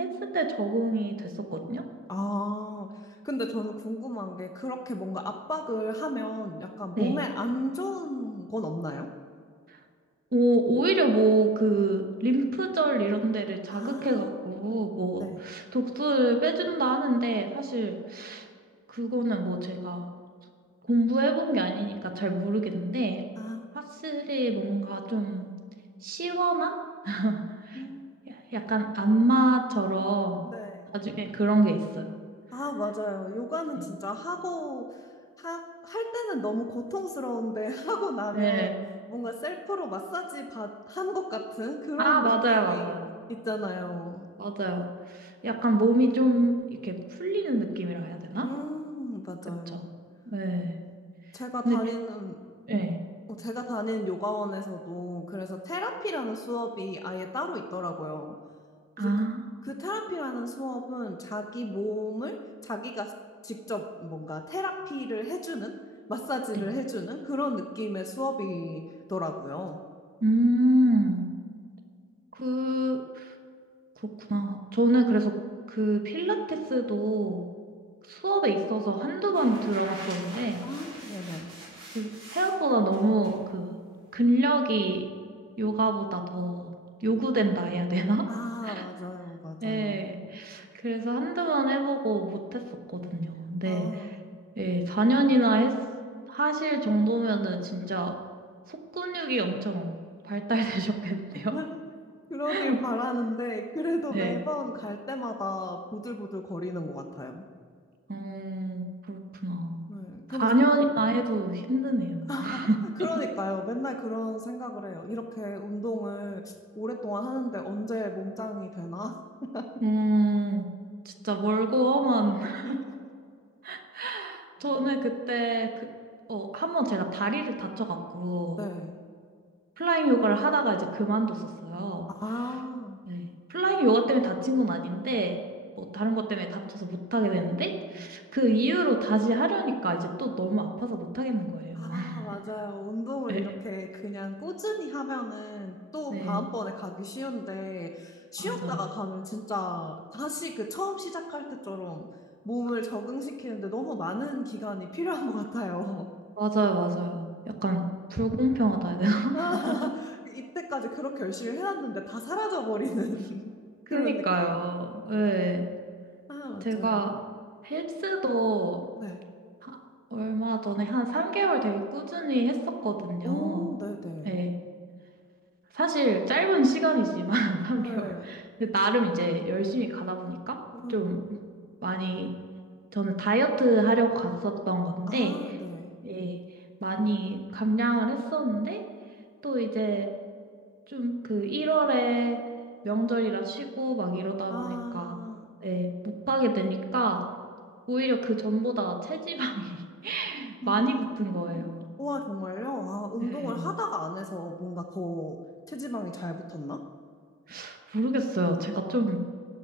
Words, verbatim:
했을 때 적응이 됐었거든요. 아. 근데 저는 궁금한 게 그렇게 뭔가 압박을 하면 약간 몸에 네. 안 좋은 건 없나요? 오 오히려 뭐 그 림프절 이런 데를 자극해 아. 갖고 뭐 네. 독소를 빼준다 하는데 사실 그거는 뭐 제가 공부해 본 게 아니니까 잘 모르겠는데 아. 확실히 뭔가 좀 시원한? 음. 야 약간 안마처럼 네. 나중에 그런 게 있어요. 아 맞아요. 요가는 네. 진짜 하고 하 할 때는 너무 고통스러운데 하고 나면 네. 뭔가 셀프로 마사지 받 한 것 같은 그런 아 맞아요, 느낌이 맞아요. 있잖아요. 맞아요. 약간 몸이 좀 이렇게 풀리는 느낌이라 해야 되나? 음 그쵸. 맞아요. 네. 제가 근데 다니는 예. 어 제가 다니는 요가원에서도 그래서 테라피라는 수업이 아예 따로 있더라고요. 그래서 그 아. 그 테라피라는 수업은 자기 몸을 자기가 직접 뭔가 테라피를 해 주는 마사지를 네. 해 주는 그런 느낌의 수업이더라고요. 음. 그 그렇구나. 저는 그래서 그 필라테스도 수업에 있어서 한두 번 들어봤었는데 아 네네. 그 생각보다 너무 그 근력이 요가보다 더 요구된다 해야 되나? 아 맞아요, 맞아요. 예. 그래서 한두 번 해 보고 못 했었거든요. 근데 아. 예 사 년이나 했 하실 정도면은 진짜 속근육이 엄청 발달되셨겠네요. 그러길 바라는데 그래도 네. 매번 갈 때마다 보들보들거리는 것 같아요. 어 그렇구나. 네. 근데 사 저 년이나 해도 힘드네요. 그러니까요. 맨날 그런 생각을 해요. '이렇게 운동을 오랫동안 하는데 언제 몸짱이 되나?' 음. 진짜 멀고 험한 저는 그때 그 어 한 번 제가 다리를 다쳐 갖고 네. 플라잉 요가를 하다가 이제 그만뒀었어요. 아. 네. 플라잉 요가 때문에 다친 건 아닌데 뭐 다른 것 때문에 다쳐서 못 하게 됐는데 그 이후로 다시 하려니까 이제 또 너무 아파서 못 하겠는 거예요. 아 맞아요. 운동을 예. 이렇게 그냥 꾸준히 하면은 또 네. 다음번에 가기 쉬운데 쉬었다가 맞아요. 가면 진짜 다시 그 처음 시작할 때처럼 몸을 적응시키는 데 너무 많은 기간이 필요한 것 같아요. 맞아요, 맞아요. 약간 불공평하다 해야 되나? 이때까지 그렇게 열심히 해 놨는데 다 사라져 버리는 그런 느낌. 그니까요. 예. 아 맞아요. 제가 헬스도 네. 하 얼마 전에 한 삼 개월 되게 꾸준히 했었거든요. 오 네네. 예. 사실 짧은 시간이지만 삼 개월. 네. 근데 나름 이제 열심히 가다 보니까 좀 아. 많이 저는 다이어트 하려고 갔었던 건데 아 네. 예 많이 감량을 했었는데 또 이제 좀 그 일 월에 명절이라 쉬고 막 이러다 보니까 아. 예 못 가게 되니까 오히려 그전보다 체지방이 많이 아. 붙은 거예요. 우와 정말요? 아 운동을 예. 하다가 안 해서 뭔가 더 체지방이 잘 붙었나? 모르겠어요. 제가 좀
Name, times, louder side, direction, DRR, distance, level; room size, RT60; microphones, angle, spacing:
voice 1, 0.0-1.8 7.0-7.2 10.3-18.5 18.9-20.1 20.9-23.2 23.7-25.5 26.0-26.8 27.0-27.8 28.3-30.4 30.9-32.1 33.8-33.9 38.3-38.8 42.0-43.1 44.4-44.9 45.2-46.5 46.8-48.5 49.7-49.9 50.3-50.8 51.6-51.8 52.7-53.0 59.0-59.5 66.5-66.7 70.2-71.3 72.3-73.3 74.0-75.4 75.7-77.5 78.1-80.7 81.9-83.8 84.1-85.1 85.6-86.7 87.0-88.3 88.6-88.8 89.6-92.7 92.9-93.9 94.6-95.8 96.3-98.1 98.7-100.0 100.2-101.6 102.5-102.8 104.1-104.4 108.1-109.9 110.4-113.1 119.8-120.7 121.0-122.8 123.6-125.7 126.3-128.6 129.8-132.1 133.1-135.4 135.8-142.3 143.3-143.4 146.1-146.4 148.4-148.9 156.4-159.9 163.9-165.7 166.6-167.2 167.6-168.8 169.6-169.8 170.1-173.7 174.2-174.5 175.7-180.6 180.9-181.4 181.8-182.4 182.9-185.4 186.0-186.4 186.8-188.8 189.4-190.1 190.9-192.4 192.8-195.2 195.6-197.3 197.9-201.9 203.2-203.7 207.5-209.3, right 2 dB, 40° right, 6 dB, 1.0 m, -27 dB
voice 2, 2.1-2.9 3.2-9.1 13.7-14.4 14.7-14.8 15.2-15.4 23.4-23.7 27.7-28.1 30.4-30.9 32.5-35.0 35.4-38.7 39.1-43.0 43.3-44.3 48.4-49.9 51.3-52.4 53.3-58.4 59.0-59.1 59.6-63.1 63.4-65.8 66.1-69.8 80.6-81.5 88.3-90.0 93.6-94.2 101.3-101.8 102.3-107.4 109.9-110.5 112.3-112.6 113.0-119.7 122.4-122.7 128.6-129.0 132.1-133.0 141.8-152.1 152.4-156.1 159.3-163.4 163.9-164.5 166.3-167.1 169.0-169.2 173.2-174.4 177.7-178.3 180.7-181.1 185.1-185.9 194.5-195.5 200.6-201.7 202.0-205.4 205.7-206.8, left 1 dB, 15° left, 5 dB, 0.7 m, -34 dB
sound 1, 79.3-82.5 82.9-83.4, right 1 dB, 25° right, 3.5 m, -44 dB
11.5 x 7.9 x 6.0 m, 2.1 s
head